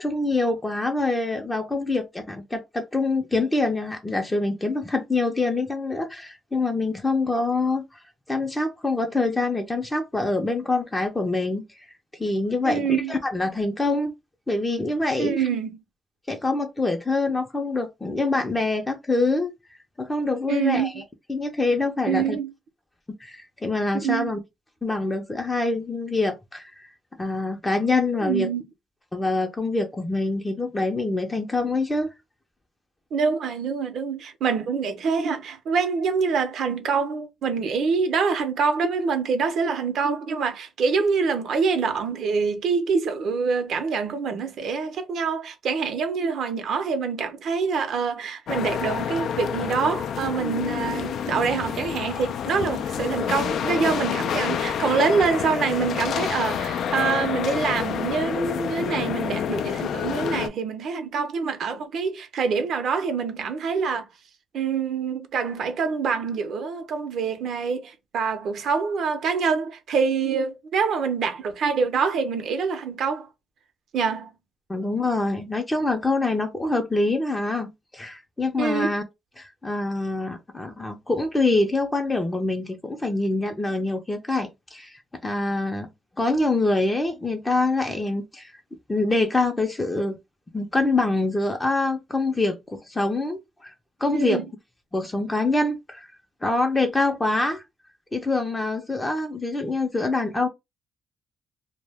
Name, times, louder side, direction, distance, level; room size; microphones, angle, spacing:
voice 1, 0.0-8.0 8.3-11.9 12.2-14.1 14.5-15.5 16.3-19.5 20.0-21.0 21.3-22.4 23.2-24.4 24.8-26.9 27.2-28.5 29.1-32.1 74.7-79.0 79.4-85.9 86.2-88.5 88.9-90.2 90.5-93.7 94.0-94.5 94.9-96.1 96.4-97.6 98.1-100.5, left 2 dB, 15° left, 0.5 m, -25 dB
voice 2, 12.6-13.1 15.2-15.8 20.5-20.9 22.1-22.5 24.0-24.3 28.2-28.6 33.1-64.1 64.5-73.3 73.9-74.3 78.6-78.9 94.1-94.4, right 5 dB, 70° right, 0.6 m, -25 dB
sound 1, 48.5-60.5, left 8 dB, 70° left, 0.3 m, -28 dB
2.3 x 2.1 x 3.4 m
cardioid pair, 90°, 0 cm